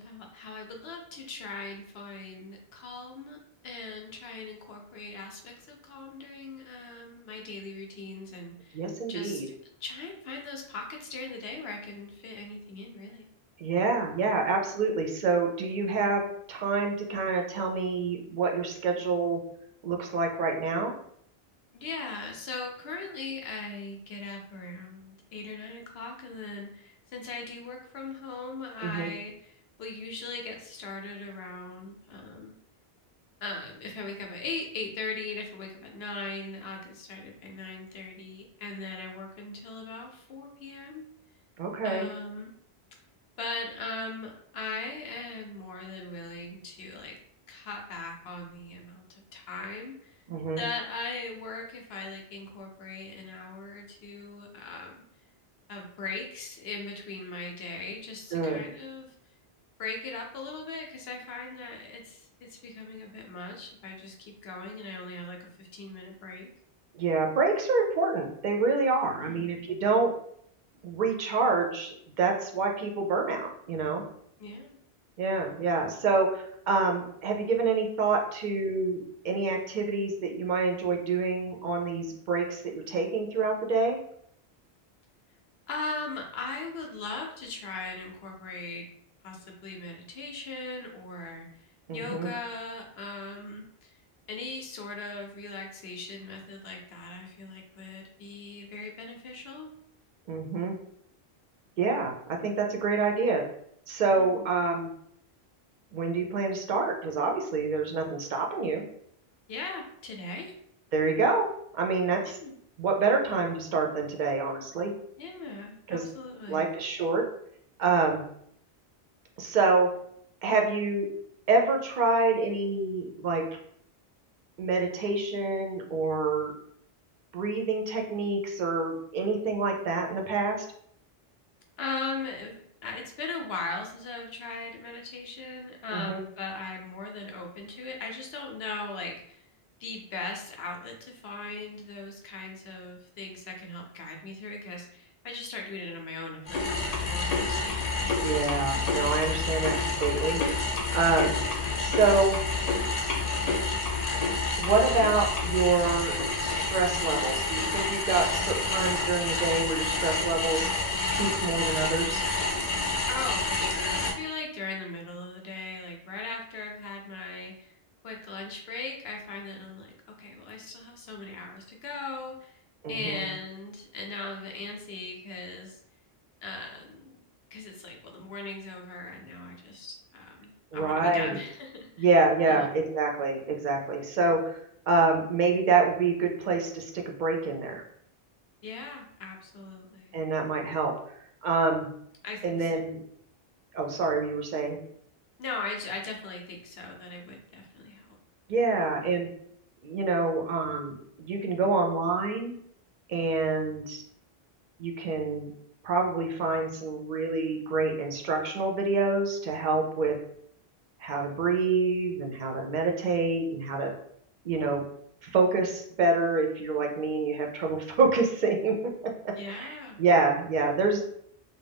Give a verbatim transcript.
how I would love to try and find calm and try and incorporate aspects of calm during um, my daily routines and Yes, just indeed. try and find those pockets during the day where I can fit anything in, really. Yeah, yeah, absolutely. So do you have time to kind of tell me what your schedule looks like right now? Yeah, so currently I get up around eight or nine o'clock, and then since I do work from home, Hmm. I will usually get started around um, Um, if I wake up at eight, eight thirty, and if I wake up at nine, I'll get started by nine thirty, and then I work until about four p m. Okay. Um, but um, I am more than willing to like cut back on the amount of time Hmm. that I work if I like incorporate an hour or two um, of breaks in between my day, just to Mm. kind of break it up a little bit because I find that it's it's becoming a bit much if I just keep going and I only have like a fifteen minute break. Yeah, breaks are important. They really are. I mean, if you don't recharge, that's why people burn out, you know? Yeah. Yeah, yeah. So, um, have you given any thought to any activities that you might enjoy doing on these breaks that you're taking throughout the day? Um, I would love to try and incorporate possibly meditation or Hmm. yoga, um, any sort of relaxation method like that. I feel like would be very beneficial. Hmm. Yeah, I think that's a great idea. So, Hmm. um, when do you plan to start? Because obviously there's nothing stopping you. Yeah, today. There you go. I mean, that's Hmm. what better time to start than today, honestly, Yeah, because life absolutely. is short. Um, so, have you ever tried any like meditation or breathing techniques or anything like that in the past? Um, uh, it's been a while since I've tried meditation, um, Hmm. but I'm more than open to it. I just don't know like the best outlet to find those kinds of things that can help guide me through it. Because if I just start doing it on my own, I feel like I'll get lost. Yeah, no, I understand that completely. Um, so, what about your stress levels? Do you think you've got certain times during the day where your stress levels peak more than others? Oh, for sure. I feel like during the middle of the day, like right after I've had my quick lunch break, I find that I'm like, okay, well, I still have so many hours to go, Hmm. and and now I'm a bit antsy because um because it's like, well, the morning's over, and now I just um I want to be done. Right. Yeah, yeah, um, exactly, exactly. So, um, maybe that would be a good place to stick a break in there, yeah, absolutely. and that might help. Um, I and think so. then, oh, sorry, you were saying? No, I, I definitely think so that it would definitely help. Yeah, and you know, um, you can go online and you can probably find some really great instructional videos to help with how to breathe and how to meditate and how to, you know, focus better if you're like me and you have trouble focusing. Yeah. Yeah, yeah. There's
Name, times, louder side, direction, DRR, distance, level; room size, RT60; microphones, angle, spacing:
voice 1, 0.0-3.4 3.6-8.8 9.1-9.5 9.8-13.3 21.7-32.5 33.4-41.0 41.8-42.5 43.4-47.2 47.5-50.2 50.6-55.0 55.7-59.1 59.8-66.5 69.2-69.6 74.4-74.8 85.7-88.8 89.2-91.7 91.9-93.9 94.3-99.7 104.2-104.5 109.5-110.5 112.2-112.6 115.2-116.7 131.8-139.4 139.8-147.9 163.1-167.7 168.0-172.6 172.9-175.8 176.4-177.2 177.5-182.1 182.4-182.7 188.6-190.2 192.2-192.7 195.4-198.1 219.3-220.0, left 3 dB, 75° left, 2 dB, 0.9 m, -39 dB
voice 2, 8.7-9.5 13.6-19.4 19.8-20.9 28.8-29.1 41.6-42.1 50.3-50.6 58.3-58.6 66.9-70.1 70.8-74.0 75.2-84.0 91.9-92.3 100.3-100.7 101.8-103.4 103.9-104.9 105.9-108.8 110.9-111.4 111.7-112.4 112.8-114.9 115.9-116.0 116.5-117.2 117.8-118.2 119.4-119.9 120.4-121.1 121.5-123.4 124.6-126.5 127.3-130.6 135.9-136.2 148.2-151.4 151.8-152.4 154.6-160.7 161.1-162.2 172.8-173.3 180.7-181.4 182.0-184.6 184.9-187.8 190.1-190.9 191.4-191.9 192.4-193.0 193.7-194.8 198.5-199.3 199.8-202.6 203.1-204.0 204.8-205.5 205.8-210.2 211.0-213.9 214.4-214.8 215.2-218.8 219.2-221.1, right 3 dB, 55° right, 2 dB, 0.6 m, -27 dB
sound 1, 146.5-164.1, left 3 dB, 55° left, 0.5 m, -29 dB
2.4 x 2.1 x 3.3 m, 0.68 s
omnidirectional pair, 1.1 m